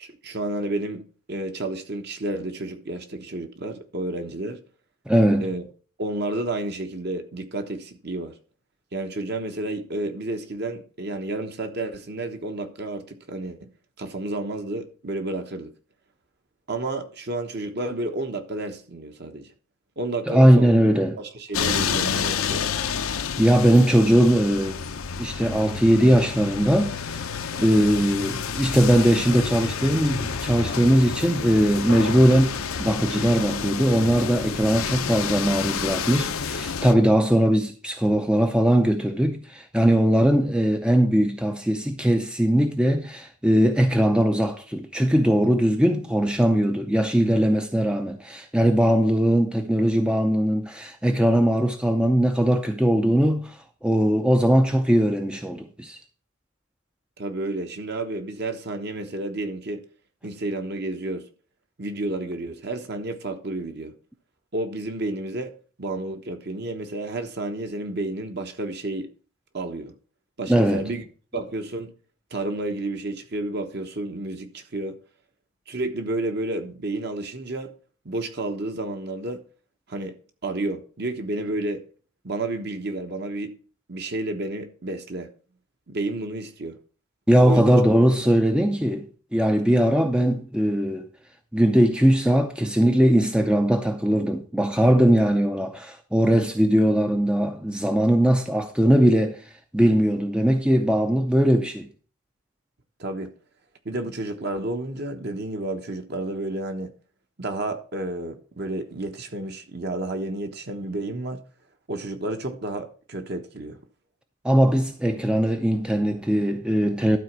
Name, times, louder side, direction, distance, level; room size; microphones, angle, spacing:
voice 1, 0.0-4.6 5.4-5.6 6.0-8.3 8.9-13.7 14.0-15.7 16.7-19.5 20.0-20.8 21.2-22.7 57.2-59.8 60.2-61.3 61.8-63.9 64.5-65.5 65.8-69.1 69.5-69.9 70.4-71.0 71.3-71.9 72.3-75.0 75.7-77.7 78.0-79.4 79.9-80.1 80.4-81.8 82.2-83.6 83.9-85.3 85.9-86.8 87.4-87.8 103.0-103.3 103.8-106.9 107.4-111.4 111.9-113.8, right 2 dB, 45° right, 1.2 m, -31 dB
voice 2, 5.1-5.5 20.3-21.2 23.4-24.7 25.2-27.2 27.6-56.0 70.5-70.8 87.3-89.1 89.3-91.1 91.5-99.4 99.7-101.9 114.4-117.2, equal, 5° right, 0.5 m, -20 dB
sound 1, 21.5-36.9, left 6 dB, 70° left, 0.7 m, -29 dB
12.0 x 4.1 x 6.0 m
head